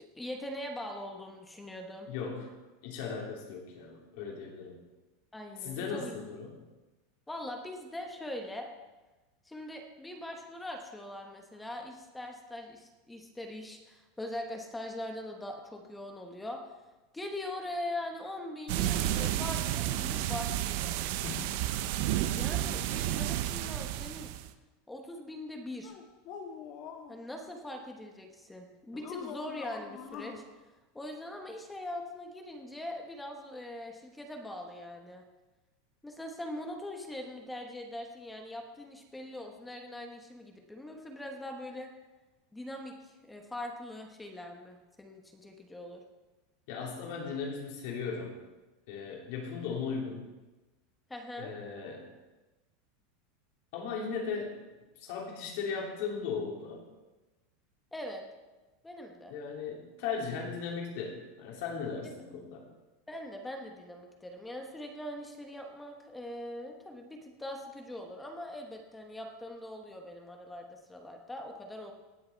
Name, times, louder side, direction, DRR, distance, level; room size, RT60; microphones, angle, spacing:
voice 1, 0.0-2.1 5.3-6.2 7.3-8.7 9.4-16.7 17.1-20.9 22.3-24.3 24.9-26.0 27.1-30.4 30.9-35.2 36.0-41.9 42.5-46.0 51.1-51.5 57.9-58.3 58.8-59.3 62.3-62.4 63.1-71.9, left 1 dB, 5° left, 3 dB, 1.1 m, -42 dB
voice 2, 2.1-2.5 2.8-4.8 5.6-6.5 21.2-21.6 46.7-48.4 48.9-50.3 51.4-52.1 53.7-54.5 55.0-56.8 59.3-62.6, left 5 dB, 60° left, -1 dB, 3.3 m, -37 dB
sound 1, 18.7-24.5, right 13 dB, 55° right, 0.6 m, -31 dB
sound 2, 25.8-27.1 28.9-30.4, left 7 dB, 45° left, 1.5 m, -43 dB
18.0 x 6.5 x 4.6 m, 1.1 s
supercardioid pair, 165°, 0 cm